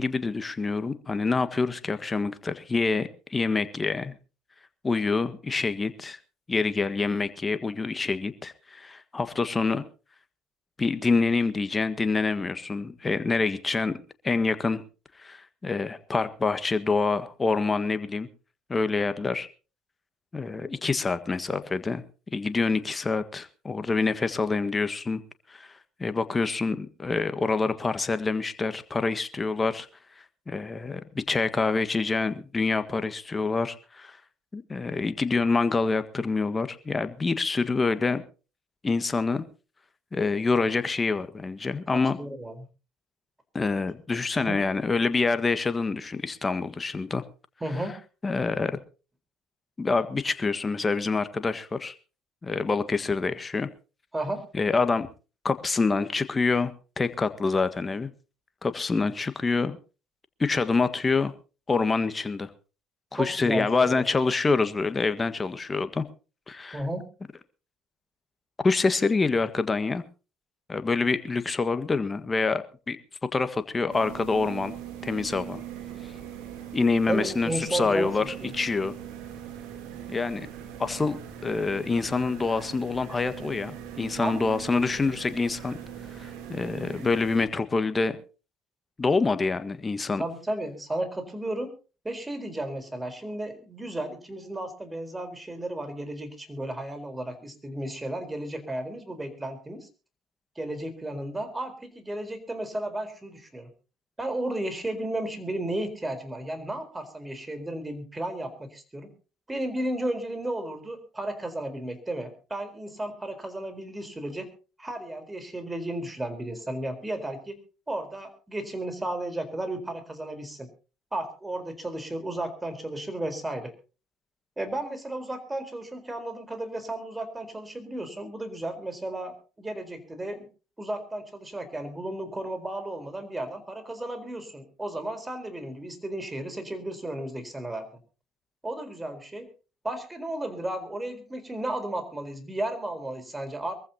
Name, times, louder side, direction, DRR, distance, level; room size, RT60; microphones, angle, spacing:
voice 1, 0.0-4.1 4.8-6.2 6.5-9.8 10.8-13.9 14.2-14.8 15.2-18.3 18.7-19.5 20.3-22.0 22.3-25.2 25.5-25.7 26.0-29.9 30.5-34.2 34.5-38.2 38.8-39.5 40.1-42.2 43.5-47.2 48.2-48.8 49.8-51.9 52.4-53.7 54.5-55.1 55.4-58.1 58.6-59.8 60.4-61.3 61.7-62.5 63.1-66.0 66.5-66.8 68.6-70.0 70.7-73.0 73.3-74.7 75.0-75.6 76.7-78.9 80.1-80.5 80.8-85.8 86.2-88.2 89.0-90.2, left 4 dB, 25° left, 11 dB, 1.6 m, -26 dB
voice 2, 41.9-42.6 44.4-44.6 47.6-48.0 54.1-54.4 63.1-64.1 66.7-67.1 77.1-78.5 84.2-84.4 90.2-91.7 92.0-99.9 100.6-103.7 104.2-109.1 109.5-114.5 114.8-117.6 117.9-120.7 121.1-123.7 124.6-130.5 130.8-137.9 138.6-139.5 139.8-143.8, right 1 dB, 15° right, 9 dB, 4.2 m, -33 dB
creepy breathing, 73.9-87.5, right 9 dB, 80° right, 3.0 m, -41 dB
23.5 x 15.0 x 2.9 m, 0.34 s
hypercardioid pair, 65°, 0 cm